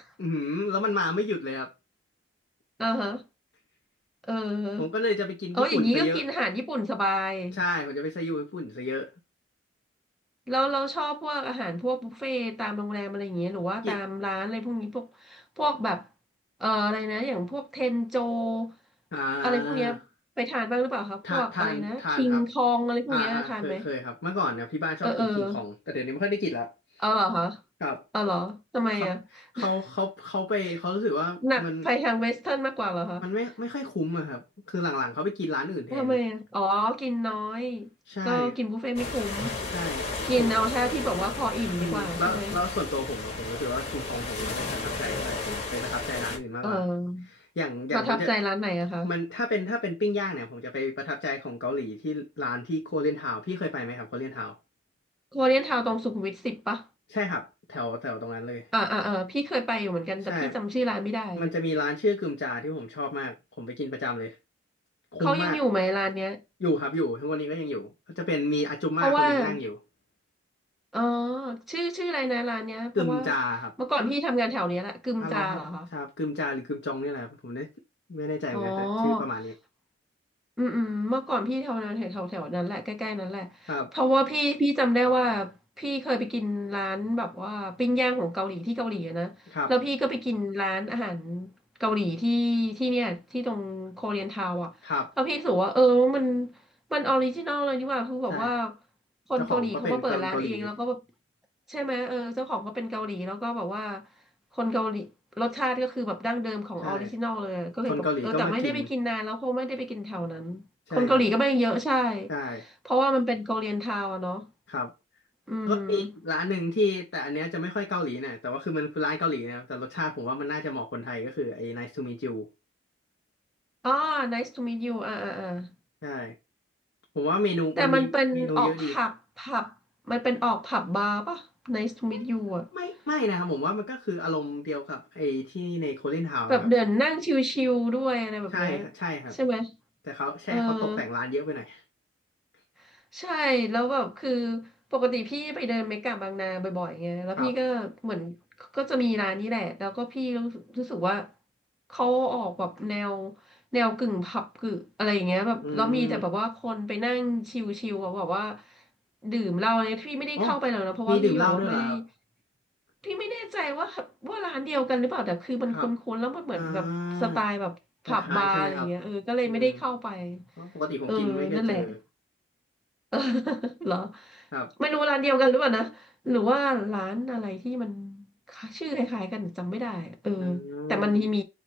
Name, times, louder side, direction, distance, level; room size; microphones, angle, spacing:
voice 1, 0.2-1.7 4.8-6.2 7.6-9.1 13.8-14.0 19.1-20.0 21.2-22.4 23.1-26.7 27.8-28.0 28.9-29.1 29.5-31.9 33.2-36.2 38.1-38.5 39.7-40.5 41.8-46.8 47.6-48.3 49.0-54.5 57.1-58.7 60.3-60.5 61.4-64.3 65.1-65.6 66.6-67.9 68.2-69.8 72.9-73.7 75.2-75.6 75.9-77.7 78.1-79.5 83.7-83.9 89.5-89.7 94.8-95.1 98.3-98.5 99.4-100.7 106.8-107.1 107.8-108.9 110.9-111.2 112.3-112.6 114.7-114.9 115.7-122.5 126.0-126.3 127.2-128.9 132.1-132.2 132.7-136.7 138.5-139.4 140.1-141.8 147.4-147.5 155.6-156.2 160.4-160.6 161.1-162.0 165.7-165.9 166.5-167.4 168.1-168.9 169.5-169.8 170.6-172.0 174.5-174.7 180.4-181.3, left 2 dB, 65° left, 0.6 m, -30 dB
voice 2, 2.8-3.2 4.3-4.9 5.6-7.6 10.5-16.1 16.6-18.7 19.4-20.0 20.4-23.9 25.0-25.6 27.0-27.6 28.1-29.2 29.6-29.7 30.6-30.7 31.4-33.3 35.9-37.9 38.2-39.6 40.2-42.5 46.6-47.3 47.9-49.1 55.3-56.8 58.7-61.5 65.2-66.4 69.0-69.6 70.9-73.3 73.8-75.9 78.5-79.2 80.6-89.4 89.7-91.5 91.8-94.7 95.2-96.6 96.9-98.7 99.3-101.0 101.7-104.0 104.5-105.1 105.4-110.6 110.9-112.3 112.8-114.5 115.5-116.1 123.8-125.7 127.8-129.7 130.1-132.7 136.5-138.9 139.4-139.7 140.5-141.0 143.1-148.4 148.7-151.3 151.9-153.3 153.7-158.6 159.2-162.0 163.0-166.9 167.2-167.7 168.0-170.5 171.1-171.9 173.1-174.4 174.8-181.4, equal, ahead, 0.6 m, -28 dB
sound 1, 39.0-46.4, left 3 dB, 30° left, 1.1 m, -33 dB
4.0 x 2.1 x 4.5 m
head